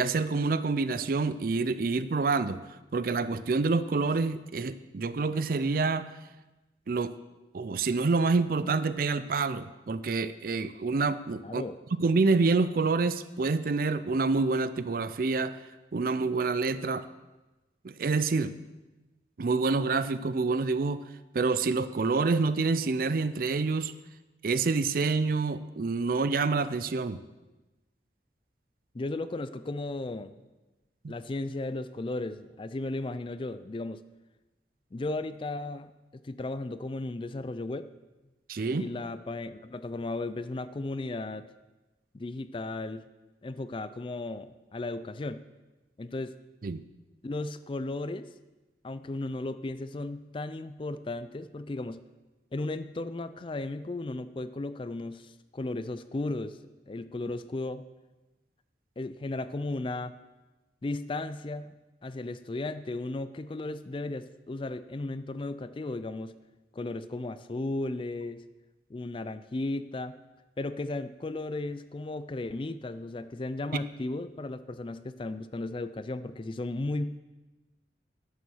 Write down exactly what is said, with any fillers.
hacer como una combinación e ir, e ir probando, porque la cuestión de los colores es- yo creo que sería lo, o si no es lo más importante, pega el palo, porque eh, una, cuando Claro. tú combines bien los colores, puedes tener una muy buena tipografía, una muy buena letra, es decir, muy buenos gráficos, muy buenos dibujos, pero si los colores no tienen sinergia entre ellos, ese diseño no llama la atención. Yo solo conozco como la ciencia de los colores, así me lo imagino yo. Digamos, yo ahorita estoy trabajando como en un desarrollo web y ¿Sí? la, pa- la plataforma web es una comunidad digital enfocada como a la educación. Entonces, Sí. los colores, aunque uno no lo piense, son tan importantes porque, digamos, en un entorno académico uno no puede colocar unos colores oscuros. El color oscuro eh, genera como una distancia hacia el estudiante. Uno, ¿qué colores deberías usar en un entorno educativo? Digamos, colores como azules, un naranjita, pero que sean colores como cremitas, o sea, que sean llamativos para las personas que están buscando esta educación, porque si son muy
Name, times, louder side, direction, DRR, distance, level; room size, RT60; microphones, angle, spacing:
voice 1, 0.0-2.6 2.9-6.1 6.9-7.1 7.5-11.6 12.0-15.6 15.9-17.1 17.8-18.5 19.4-21.0 21.3-23.9 24.4-27.2 31.0-31.1 38.5-38.9 46.6-46.8, right 4 dB, 55° right, 14 dB, 0.4 m, -27 dB
voice 2, 11.4-11.7 28.9-30.3 31.1-34.0 34.9-35.9 36.2-37.9 38.7-41.5 42.1-43.0 43.4-45.4 46.0-46.4 47.2-48.3 48.8-52.0 52.5-56.6 56.9-57.8 59.0-60.1 60.8-61.7 62.0-66.3 66.7-68.4 68.9-70.2 70.6-77.2, left 2 dB, 30° left, 13 dB, 0.4 m, -35 dB
11.0 x 6.9 x 6.2 m, 1.1 s
head